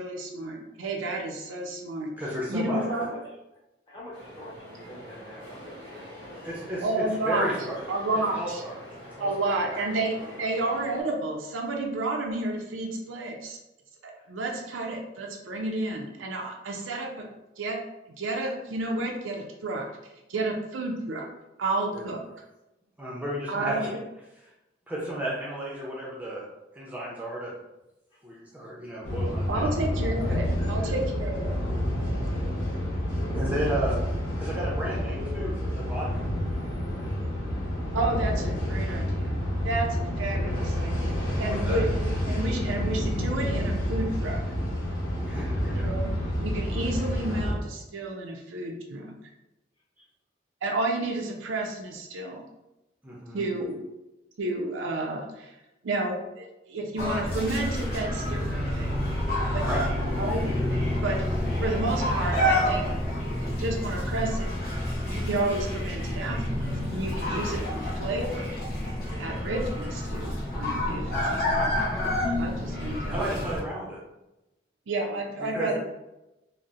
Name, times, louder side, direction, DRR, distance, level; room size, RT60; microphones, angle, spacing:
voice 1, 0.0-2.1 2.5-3.1 6.8-7.5 7.9-8.6 9.2-13.6 14.0-17.3 17.6-17.8 18.2-19.9 20.3-21.3 21.6-22.2 23.5-23.8 29.5-31.6 37.9-39.4 39.6-44.4 45.7-46.1 46.4-49.1 50.6-52.4 53.3-53.7 54.4-55.5 55.8-58.9 59.5-59.7 60.2-60.5 61.0-61.3 61.6-64.5 65.1-66.7 66.9-68.5 69.1-71.7 72.4-73.6 74.9-75.8, right 2 dB, 90° right, 0 dB, 0.5 m, -31 dB
voice 2, 2.2-2.8 6.4-7.8 8.3-8.7 9.2-9.3 21.9-22.1 23.0-23.9 24.9-26.4 26.7-27.5 28.2-29.7 30.1-30.4 33.3-34.0 34.4-36.3 41.4-41.8 45.2-45.9 53.0-53.5 59.6-59.8 73.1-74.0 75.5-75.8, right 1 dB, 10° right, -5 dB, 0.5 m, -33 dB
voice 3, 2.7-3.2 3.9-7.3 7.6-8.0 9.9-10.0 10.2-10.5 28.1-28.2 30.2-30.3 30.6-31.3 34.9-35.5 36.4-37.4, left 2 dB, 25° left, -7 dB, 0.8 m, -45 dB
sound 1, 4.1-11.0, equal, 65° left, 1.4 m, -45 dB
sound 2, 29.0-47.5, equal, 85° left, 0.9 m, -29 dB
sound 3, 57.0-73.6, left 1 dB, 50° left, 1.0 m, -28 dB
4.0 x 2.0 x 2.4 m, 0.95 s
head